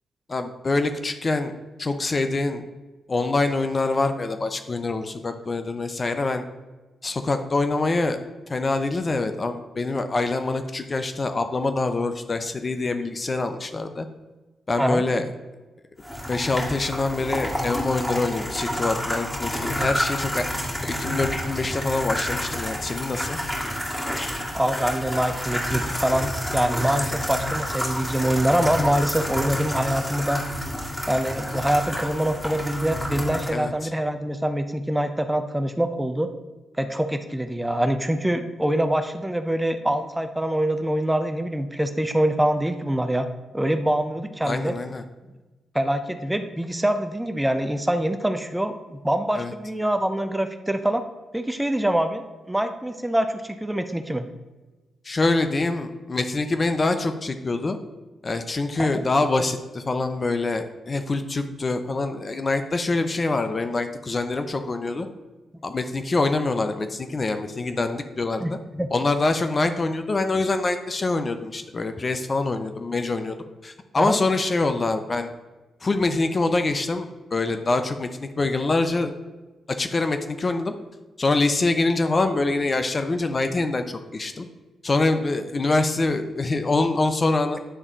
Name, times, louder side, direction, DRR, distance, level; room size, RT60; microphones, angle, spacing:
voice 1, 0.3-1.5 1.8-2.6 3.1-6.4 7.0-8.2 8.5-14.1 14.7-15.3 16.3-20.5 20.8-23.4 33.5-33.9 44.4-45.0 49.4-49.5 55.0-57.8 58.2-65.1 65.6-68.4 68.9-73.4 73.6-75.3 75.8-78.1 78.4-79.1 79.8-80.7 81.2-84.5 84.8-87.6, left 3 dB, 40° left, 7 dB, 0.7 m, -25 dB
sound 1, 16.0-33.5, equal, 10° left, 2.3 m, -29 dB
voice 2, 24.5-30.4 31.1-36.3 36.8-43.3 43.5-44.7 45.7-51.0 51.3-54.3 58.8-59.0 68.4-68.9 74.0-74.2, right 1 dB, 10° right, 8 dB, 0.8 m, -24 dB
10.0 x 3.6 x 4.0 m, 1.2 s
hypercardioid pair, 40°, 0 cm